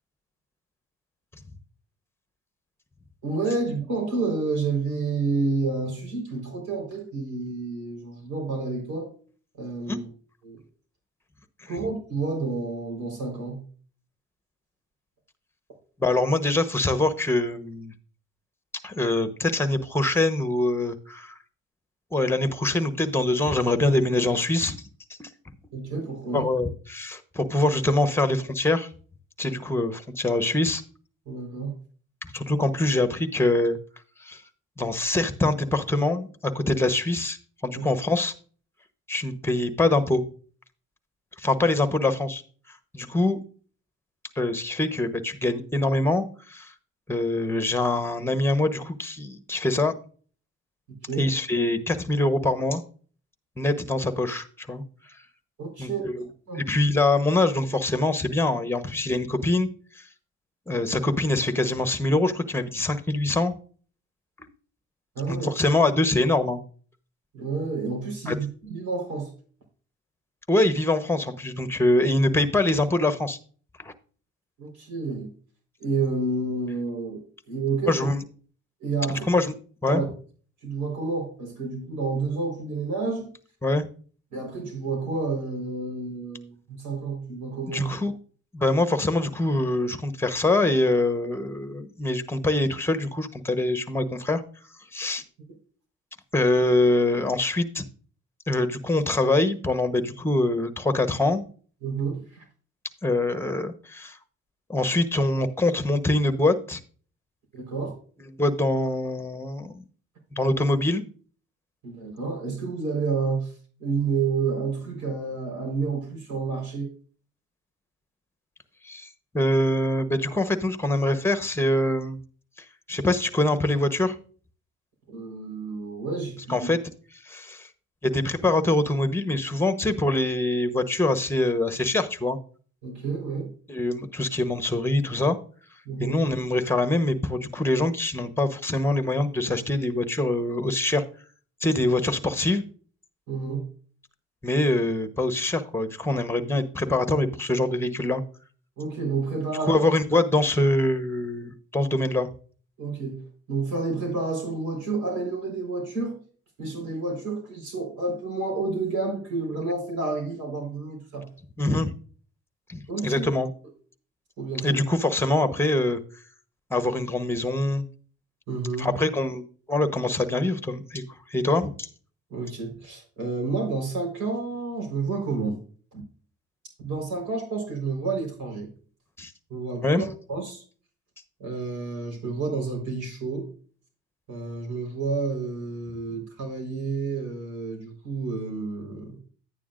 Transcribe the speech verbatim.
Ouais, du coup, Anto, euh, j'avais un sujet qui me trottait en tête et genre, je voulais en parler avec toi. Euh, Hmm. Comment tu te vois dans, dans cinq ans? Bah alors moi déjà, faut savoir que euh, peut-être l'année prochaine ou euh, ouais l'année prochaine ou peut-être dans deux ans, j'aimerais bien déménager en Suisse Ok, pour, pourquoi? euh, pour pouvoir justement faire les frontières. Tu sais, du coup, euh, frontières suisses. D'accord. Surtout qu'en plus, j'ai appris que dans certains départements à côté de la Suisse, enfin du coup en France, tu ne payais pas d'impôts. Enfin, pas les impôts de la France. Du coup, euh, ce qui fait que bah, tu gagnes énormément. Euh, j'ai un ami à moi du coup qui, qui fait ça et il Ok. se fait quatre mille euros par mois net dans sa poche, tu vois. Ok. Donc, euh, et puis il a mon âge, donc forcément c'est bien. Et en plus il a une copine. Euh, sa copine elle se fait quasiment six mille euros, je crois qu'il m'avait dit cinq mille huit cents. Ah Donc ouais. forcément à deux c'est énorme, hein. Ouais. Et en plus, À- ils ils vivent en France. Ouais, ils vivent en France en plus, donc euh, et ils ne payent pas les impôts de la France. Ok. Et, euh, et ok, Moi je, ça- et du après, coup moi je, ouais, ouais, tu te vois comment? Parce que du coup, dans deux ans, tu déménages. ouais. Et après, tu te vois quoi euh, au bout de cinq ans? Tu te vois Du comment? coup, bah moi forcément du coup euh, je compte faire ça et euh, mais je compte pas y aller tout seul, du coup je compte aller sûrement avec mon frère. Euh, ensuite, euh, du coup on travaille pendant bah, du coup euh, trois quatre ans. Mhm. Euh, Ensuite on compte monter une boîte, D'accord. une boîte dans dans l'automobile. D'accord. Est-ce que vous avez un, une- un truc à amener en plus sur le marché? Euh, bah, du coup en fait nous ce qu'on aimerait faire c'est, euh, je sais pas si tu connais un peu les voitures, Euh, ouais, parce qu'en j'ai... fait il y a des préparateurs automobiles, mais souvent tu sais pour les voitures assez euh, assez chères, tu vois. Ok, ouais. Et tout ce qui est Mansory, tout ça. Et nous, Mhm. on aimerait faire la même, mais pour du coup les gens qui n'ont pas forcément les moyens de s'acheter des voitures euh, aussi chères. Tu sais, des voitures sportives, Mhm. mais euh, pas aussi chères, quoi. Du coup, on aimerait bien être préparateur, mais pour ce genre de véhicule-là. Ok, donc Du coup, préparateur. avoir une boîte dans ce dans ce domaine-là. Ok. Donc faire des préparations de voitures, améliorer des voitures, mais sur des voitures qui sont un peu moins haut de gamme que vraiment Ferrari, Lamborghini et tout ça. Mhm, Ok. exactement. Trop bien, Et trop du bien. coup, forcément, après, euh, avoir une grande maison. Enfin, Mhm. après, qu'on voilà, commencer à bien vivre, toi. Et, et toi? Ok. Euh, moi, dans cinq ans, je me vois comment? Dans cinq ans, je pense que je me vois à l'étranger. Je me vois Ouais. plus en France. Euh, je me vois dans un pays chaud. Euh, je me vois euh, travailler euh, du coup. euh,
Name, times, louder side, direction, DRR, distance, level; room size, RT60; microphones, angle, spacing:
voice 1, 3.2-9.1 9.6-10.1 10.4-10.6 11.7-13.6 25.7-26.5 31.3-31.7 37.7-37.8 51.0-51.2 55.6-56.0 56.5-56.6 65.1-65.5 67.3-69.3 74.6-75.3 75.8-77.9 78.8-79.2 79.9-80.1 80.6-83.3 84.3-87.9 101.8-102.4 107.5-107.9 111.8-113.5 113.8-116.9 125.1-126.7 132.8-133.5 135.8-136.2 143.3-143.7 148.8-149.9 152.8-153.2 153.5-156.2 156.6-161.3 162.9-163.3 164.4-164.8 168.5-168.9 172.3-175.6 175.9-176.0 176.8-178.7 179.5-180.6 181.4-183.5 184.3-189.2, right 4 dB, 75° right, 1 dB, 4.4 m, -29 dB
voice 2, 16.0-17.9 18.8-21.4 22.1-24.8 25.2-25.3 26.3-28.9 29.4-30.8 32.2-33.8 34.2-34.4 34.8-38.3 39.1-40.2 41.4-42.4 42.7-43.4 44.4-46.7 47.1-49.9 51.2-52.8 53.6-55.2 55.8-55.9 56.2-56.3 56.5-59.7 59.9-60.1 60.7-63.5 65.3-66.6 68.3-68.4 70.5-73.4 73.8-73.9 77.9-78.2 79.3-79.5 79.8-80.0 83.6-83.9 87.7-88.1 88.5-94.4 94.9-95.2 96.3-97.8 98.5-101.4 103.0-104.2 104.7-106.8 108.3-109.8 110.4-111.0 118.8-122.2 122.9-124.2 126.5-126.8 127.2-127.7 128.0-132.4 133.7-135.4 136.0-141.0 141.6-142.6 144.4-148.2 149.7-152.3 161.6-161.9 162.7-163.5 164.6-166.0 166.7-167.9 168.8-169.4 169.7-171.0 171.3-171.9 179.2-179.3 179.8-180.1, left 2 dB, 10° left, 9 dB, 1.0 m, -24 dB
11.0 x 9.3 x 2.5 m, 0.42 s
cardioid pair, 90°, 30 cm